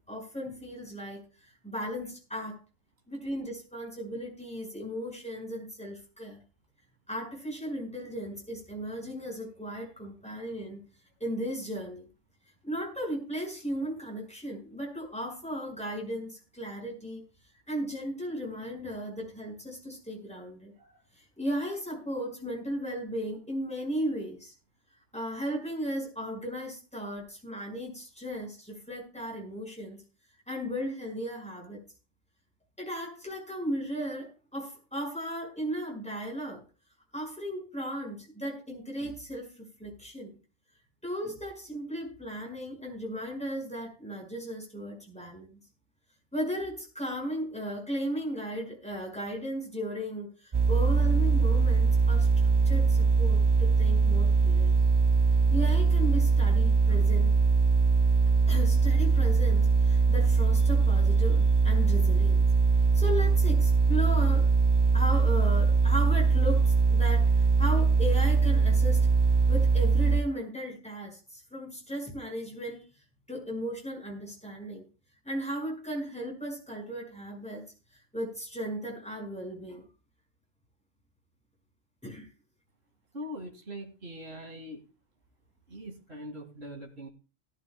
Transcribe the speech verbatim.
often feels like balanced act between responsibilities, emotions, and self-care. Artificial intelligence is emerging as a quiet companion in this journey, not to replace human connection, but to offer guidance, clarity, and gentle reminder that helps us to stay grounded. A I supports mental well being in many ways, uh, helping us organize thoughts, manage stress, reflect our emotions, and build healthier habits. It acts like a mirror of, of our inner dialogue, offering prompts that encourage self reflection, tools that simply planning and reminders that nudges us towards balance. Whether it's calming, uh, claiming guide, uh, guidance during overwhelming moments or structured support to think more clearly, A I can be study present, steady presence that foster positive and resilience. So let's explore how uh, how it looks that how A I can assist with everyday mental tasks from stress management to emotional understanding, and how it can help us cultivate habits which strengthen our well-being. So it's like A I is kind of developing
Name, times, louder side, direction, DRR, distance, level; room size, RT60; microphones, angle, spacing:
voice 1, 0.0-2.6 3.1-6.4 7.1-10.8 11.2-12.1 12.6-17.2 17.7-20.7 21.1-24.5 25.1-30.0 30.5-31.8 32.8-36.6 37.1-40.4 41.0-45.6 46.3-54.8 55.5-57.3 58.5-62.5 62.8-64.5 64.9-69.1 69.5-72.9 73.3-74.8 75.2-77.6 77.9-79.9 82.0-82.3, equal, 5° left, 1 dB, 5.2 m, -36 dB
ground hum, 50.5-70.2, right 4 dB, 35° right, 0.4 m, -22 dB
voice 2, 83.1-84.8 85.7-87.1, equal, 60° right, 3 dB, 2.5 m, -42 dB
18.0 x 12.0 x 2.2 m, 0.33 s
omnidirectional pair, 1.2 m